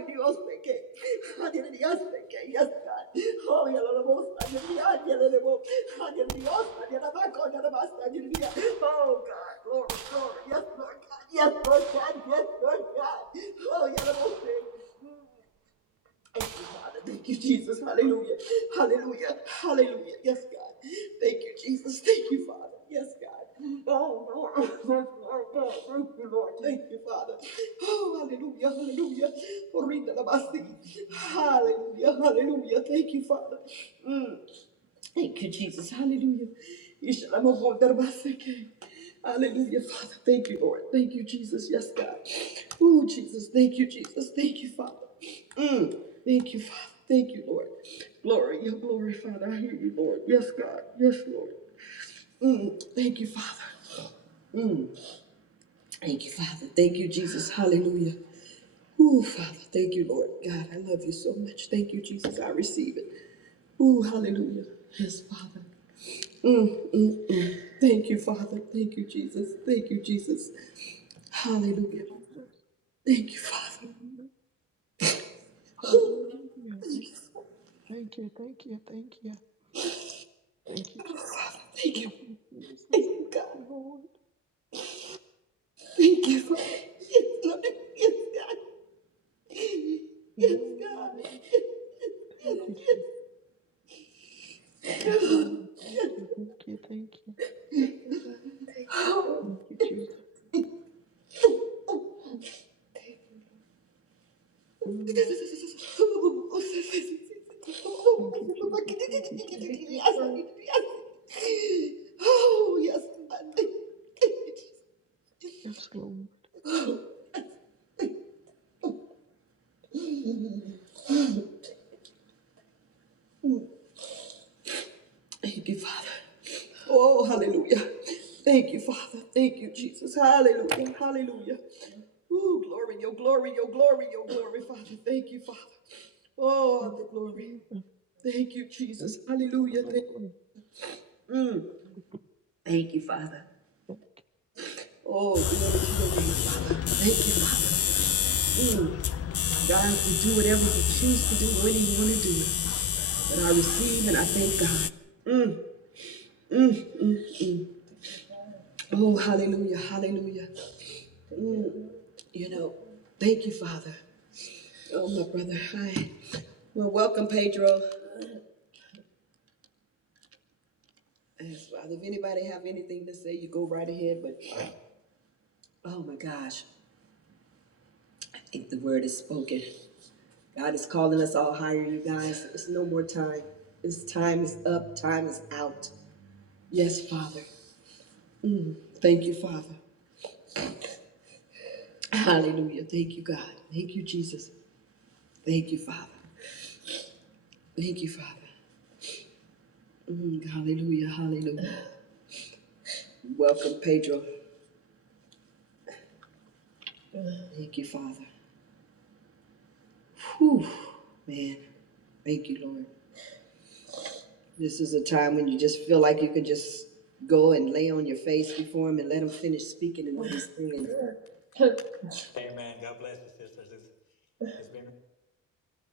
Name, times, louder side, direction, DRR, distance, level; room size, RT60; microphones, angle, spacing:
voice 1, 0.0-14.6 15.0-15.2 16.3-34.6 35.2-44.9 45.2-45.9 46.3-51.5 51.8-54.1 54.5-55.2 56.0-58.1 58.4-58.6 59.0-63.3 63.8-65.7 66.0-71.0 71.3-72.1 73.1-73.8 75.0-75.2 75.8-76.1 76.8-77.1 79.7-80.2 80.7-80.8 81.1-82.1 82.6-83.6 84.7-85.2 85.8-88.8 89.5-90.0 90.4-91.7 92.0-92.1 92.4-93.0 93.9-94.6 94.8-95.4 95.8-96.1 97.4-99.4 99.8-99.9 100.5-100.7 101.3-101.6 101.9-102.6 102.9-103.1 104.8-110.9 111.3-111.9 112.2-113.7 114.2-114.3 115.4-115.6 116.6-117.0 117.3-117.5 118.0-118.1 118.8-119.0 119.9-121.8 123.4-123.6 124.0-124.9 125.4-132.0 132.3-135.6 135.9-136.1 136.4-137.5 138.2-140.0 140.8-141.0 141.3-142.0 142.7-143.5 144.6-148.2 148.6-148.9 149.6-153.0 153.3-154.9 155.3-155.6 156.0-157.7 158.0-161.1 161.3-162.0 162.3-162.7 163.2-164.0 164.3-166.4 166.7-168.4 168.9-169.0 171.4-174.7 175.8-176.6 178.5-179.8 180.6-183.5 183.8-185.9 186.7-187.6 187.9-188.0 188.4-188.8 189.0-189.6 190.2-191.0 191.5-194.5 195.5-196.1 196.4-197.1 197.8-198.5 199.0-199.2 200.1-201.9 202.3-202.6 202.8-204.3 205.9-206.0 207.1-208.3 210.2-211.0 211.3-211.6 212.3-212.9 213.1-213.4 213.7-214.2 214.6-216.8 217.2-221.2 221.5-221.8 222.0-222.3 224.4-224.6, right 6 dB, 50° right, 6 dB, 2.1 m, -28 dB
sound 1, 4.4-5.4 6.3-7.3 8.0-9.3 9.9-11.0 11.4-12.9 13.3-13.4 14.0-15.0 16.4-17.5, right 10 dB, 85° right, 1.4 m, -42 dB
voice 2, 71.7-72.5 73.8-74.3 75.8-76.3 76.6-77.1 77.9-79.4 80.7-81.1 81.9-82.8 83.5-84.1 85.0-85.2 90.4-91.4 92.4-92.9 95.0-95.6 95.8-97.4 99.4-99.6 99.9-100.1 104.8-105.3 108.2-108.8 109.1-109.7 115.6-116.3 136.8-137.0 137.3-137.8 139.0-139.1 139.4-140.3 143.9-144.0, right 3 dB, 20° right, 10 dB, 1.1 m, -42 dB
sound 2, 145.3-154.9, left 9 dB, 50° left, 0.9 m, -27 dB
voice 3, 222.3-223.9 224.6-224.9, left 4 dB, 75° left, 5 dB, 4.7 m, -42 dB
24.0 x 14.5 x 8.4 m, 0.91 s
cardioid pair, 90°, 30 cm